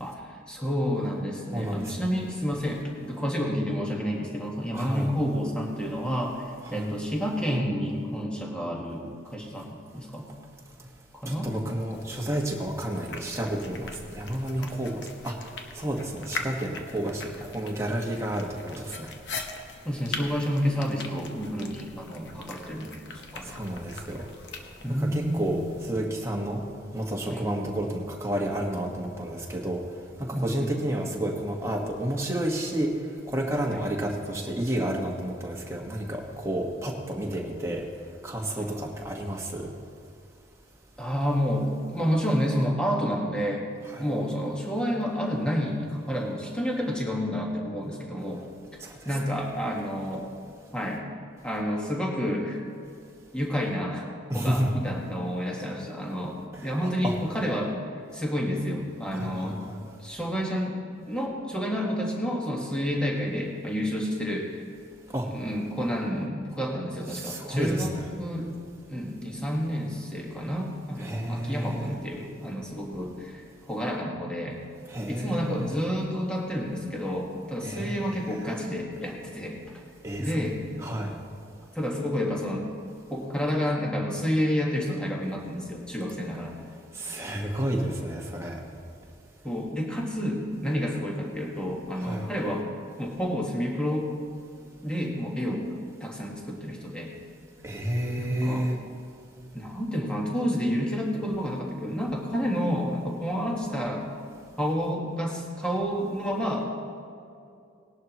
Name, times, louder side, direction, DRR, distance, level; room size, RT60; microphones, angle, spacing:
voice 1, 0.0-10.3 11.2-11.5 14.6-14.8 19.8-23.0 23.3-23.6 24.8-25.5 27.3-27.4 30.3-30.7 33.7-33.8 41.0-43.6 44.0-48.4 49.0-50.3 50.7-51.0 51.4-52.6 53.3-54.1 54.3-57.7 58.1-59.6 60.0-60.8 61.1-64.6 65.2-67.9 68.2-68.5 68.9-74.6 75.1-79.6 80.2-80.6 81.7-82.7 83.1-86.6 89.4-92.7 93.0-94.1 94.8-95.7 96.0-97.1 98.2-98.7 99.5-104.0 104.6-106.6, equal, 5° left, -2 dB, 1.5 m, -29 dB
voice 2, 1.5-2.0 4.7-5.1 6.6-6.9 11.3-15.3 15.7-19.1 23.5-24.2 24.9-26.6 26.9-29.8 30.2-32.9 33.3-37.8 38.2-39.7 43.8-44.0 48.8-49.4 50.1-50.2 54.3-54.8 56.5-57.2 59.1-59.7 65.1-65.3 67.1-68.1 71.0-72.0 74.9-75.8 77.6-78.4 80.0-80.5 80.8-81.1 86.9-88.6 91.9-92.3 97.6-98.8, right 1 dB, 15° right, -1 dB, 1.3 m, -31 dB
sound 1, 11.9-25.9, left 4 dB, 60° left, 1.0 m, -42 dB
19.0 x 11.5 x 3.0 m, 2.5 s
head